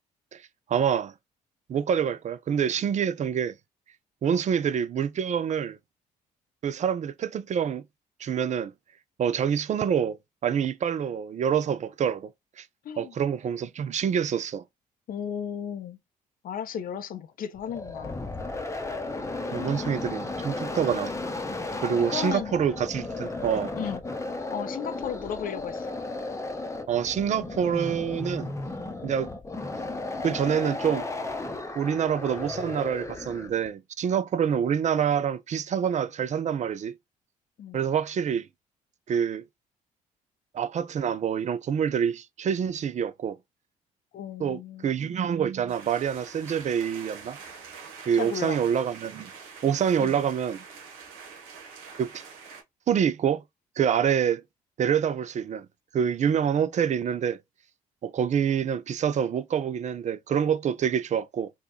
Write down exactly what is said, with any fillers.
아마 못 가져갈 거야. 근데 신기했던 게 원숭이들이 물병을 그 사람들이 페트병 주면은 어, 자기 손으로 아니면 이빨로 열어서 먹더라고. 어, 그런 거 보면서 좀 신기했었어. 오, 알아서 열어서 먹기도 하는구나. 원숭이들이 좀 똑똑하다. 그리고 그러면, 싱가포르 갔을 때, 어, 응, 어, 싱가포르 물어보려고 했어. 어, 싱가포르는 내가 그 전에는 좀 우리나라보다 못 사는 나라를 갔었는데, 싱가포르는 우리나라랑 비슷하거나 잘 산단 말이지. 응, 그래서 확실히 그 아파트나 뭐 이런 건물들이 최신식이었고, 또 오, 그 유명한 거 있잖아. 마리아나 샌즈베이였나? 그 잘 옥상에 몰라. 올라가면, 옥상에 응, 올라가면 그 푸- 풀이 있고, 그 아래 내려다볼 수 있는 그 유명한 호텔이 있는데, 어, 거기는 비싸서 못 가보긴 했는데, 그런 것도 되게 좋았고,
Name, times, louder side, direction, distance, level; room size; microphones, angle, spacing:
voice 1, 0.7-1.1 1.7-3.5 4.2-5.8 6.6-7.8 8.2-8.7 9.2-10.2 10.4-12.3 12.6-12.7 13.0-14.6 19.5-21.1 21.8-23.7 26.9-28.5 29.0-29.3 30.2-31.1 31.7-36.9 37.7-38.5 39.1-39.4 40.5-43.4 44.4-47.4 48.1-49.3 49.6-50.6 52.0-52.2 52.9-53.4 53.8-54.4 54.8-55.7 55.9-57.4 58.0-61.5, right 8 dB, 40° right, 0.5 m, -26 dB
voice 2, 15.1-16.0 16.4-18.2 22.1-22.5 23.7-24.0 24.5-26.0 37.6-37.8 44.1-44.9 48.1-48.6 50.0-50.2, left 8 dB, 50° left, 0.5 m, -35 dB
sound 1, 17.6-33.7, left 2 dB, 15° left, 0.8 m, -34 dB
applause medium, 45.7-52.6, right 5 dB, 80° right, 0.9 m, -45 dB
3.4 x 2.3 x 2.8 m
hypercardioid pair, 50°, 18 cm